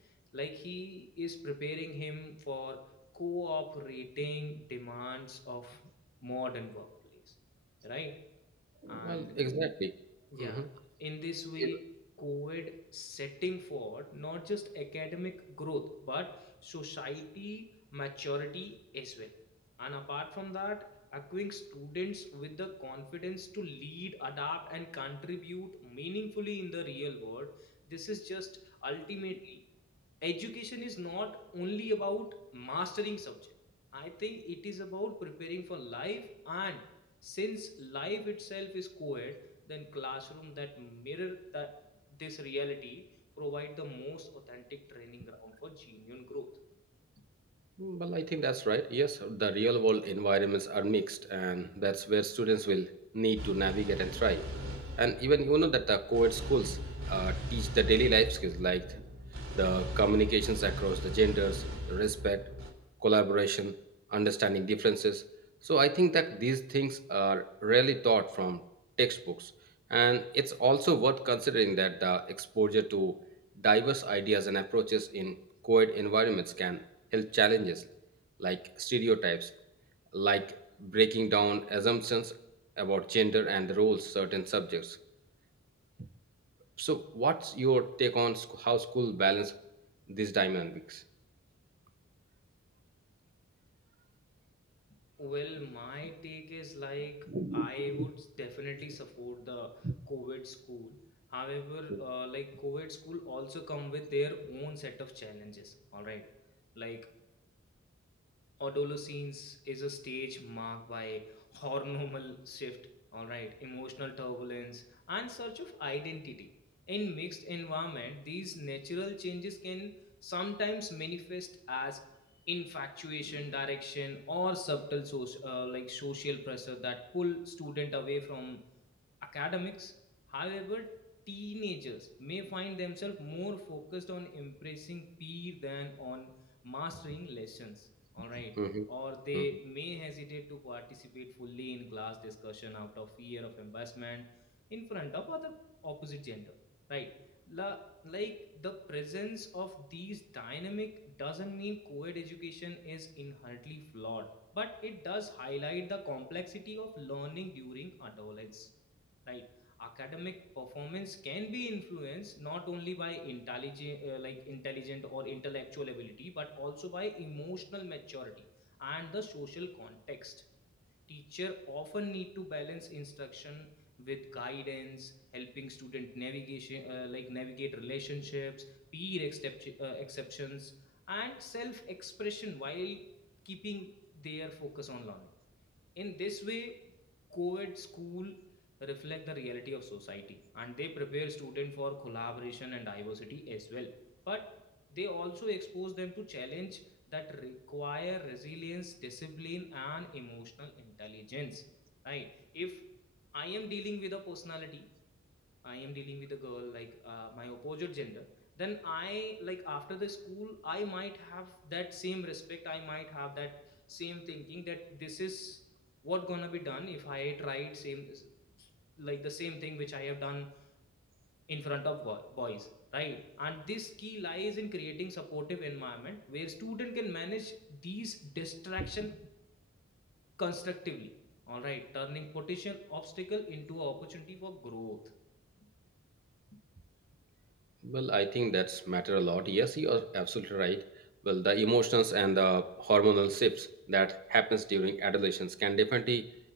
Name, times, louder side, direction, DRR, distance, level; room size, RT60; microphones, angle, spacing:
voice 1, 0.3-2.9 3.1-5.8 6.2-7.2 7.8-8.2 8.9-9.4 10.3-10.7 11.0-11.8 12.2-17.7 17.9-19.3 19.8-29.6 30.2-33.5 33.9-36.8 37.2-41.7 42.1-43.0 43.4-46.5 95.2-101.0 101.3-106.3 106.8-107.1 108.6-112.8 113.1-116.5 116.9-119.9 120.2-122.0 122.4-128.6 129.3-129.9 130.3-131.0 131.3-136.3 136.6-137.9 138.1-138.5 138.9-144.2 144.7-145.5 145.8-146.5 146.9-147.1 147.5-154.3 154.5-158.7 159.3-159.4 159.8-168.3 168.8-170.3 171.1-173.7 174.0-178.6 178.9-180.7 181.1-183.0 183.5-185.3 186.0-186.8 187.3-188.4 188.8-193.9 194.3-194.5 194.9-196.8 197.1-201.6 202.0-202.3 202.5-202.8 203.3-204.9 205.6-208.3 208.6-213.6 213.9-215.6 216.0-218.3 218.6-218.7 219.0-220.5 221.5-229.2 230.4-231.1 231.5-235.0, left 2 dB, 50° left, 6 dB, 1.7 m, -40 dB
voice 2, 8.8-9.9 10.4-10.7 11.6-11.8 47.8-52.9 53.1-54.7 55.0-56.8 57.1-59.0 59.6-62.4 63.0-63.7 64.1-65.2 65.6-68.6 69.0-69.5 69.9-73.1 73.6-75.4 75.6-76.8 77.1-77.8 78.4-79.5 80.1-82.3 82.8-85.0 86.8-89.5 90.1-91.0 97.3-97.7 99.8-99.9 138.6-138.8 139.3-139.4 237.8-240.8 241.2-246.2, right 4 dB, 45° right, 12 dB, 0.8 m, -29 dB
sound 1, 53.4-62.7, equal, 80° right, 3.7 m, -38 dB
28.5 x 11.5 x 4.2 m, 0.92 s
head